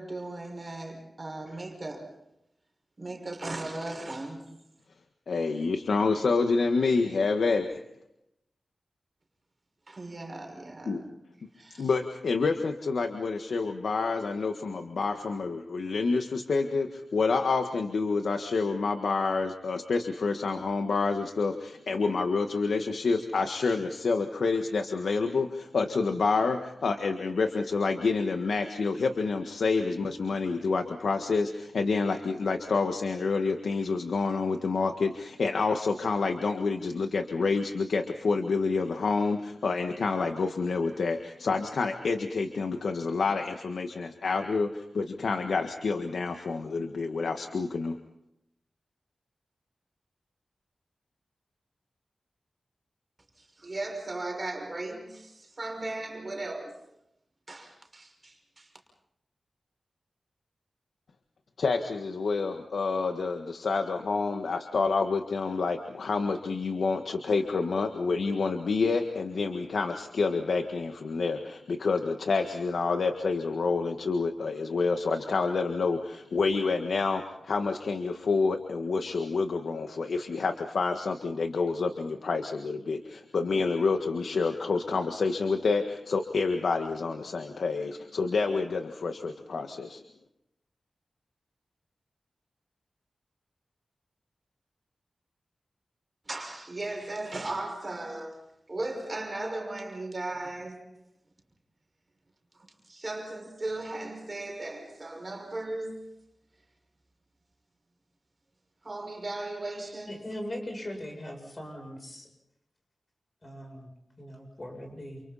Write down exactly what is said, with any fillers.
doing that uh, makeup, makeup of her loved ones. Hey, you stronger soldier than me. Have at it. Yeah, yeah. But in reference to like what I share with buyers, I know from a buyer, from a lender's perspective, what I often do is I share with my buyers, uh, especially first-time home buyers and stuff, and with my realtor relationships, I share the seller credits that's available uh, to the buyer uh, in, in reference to like getting their max, you know, helping them save as much money throughout the process. And then like like Star was saying earlier, things was going on with the market, and also kind of like don't really just look at the rates, look at the affordability of the home, uh, and to kind of like go from there with that. So I just kind of educate them because there's a lot of information that's out here, but you kind of got to scale it down for them a little bit without spooking them. Yep, so I got rates from that. What else? Taxes as well. Uh, the the size of home. I start off with them like, how much do you want to pay per month? Where do you want to be at? And then we kind of scale it back in from there because the taxes and all that plays a role into it uh, as well. So I just kind of let them know where you at now, how much can you afford, and what's your wiggle room for if you have to find something that goes up in your price a little bit. But me and the realtor, we share a close conversation with that, so everybody is on the same page. So that way it doesn't frustrate the process. Yes, that's awesome. What's another one, you guys? Shelton still hadn't said that. So numbers, home evaluation. You know, making sure they have funds, um, you know, for the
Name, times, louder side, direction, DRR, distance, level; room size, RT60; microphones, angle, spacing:
voice 1, 0.0-2.1 3.0-4.5 9.9-11.1 11.5-11.9 53.4-56.8 57.5-58.7 96.3-98.4 98.7-100.8 102.9-106.0 108.8-110.2, right 2 dB, 30° right, 3 dB, 5.8 m, -37 dB
voice 2, 5.3-7.8 10.9-11.0 11.8-48.0 61.6-90.0, left 4 dB, 85° left, 5 dB, 1.6 m, -28 dB
voice 3, 110.1-112.3 113.4-113.9 114.2-115.2, left 1 dB, 30° left, 2 dB, 7.7 m, -40 dB
29.5 x 29.0 x 4.3 m, 0.80 s
wide cardioid pair, 115°, 0 cm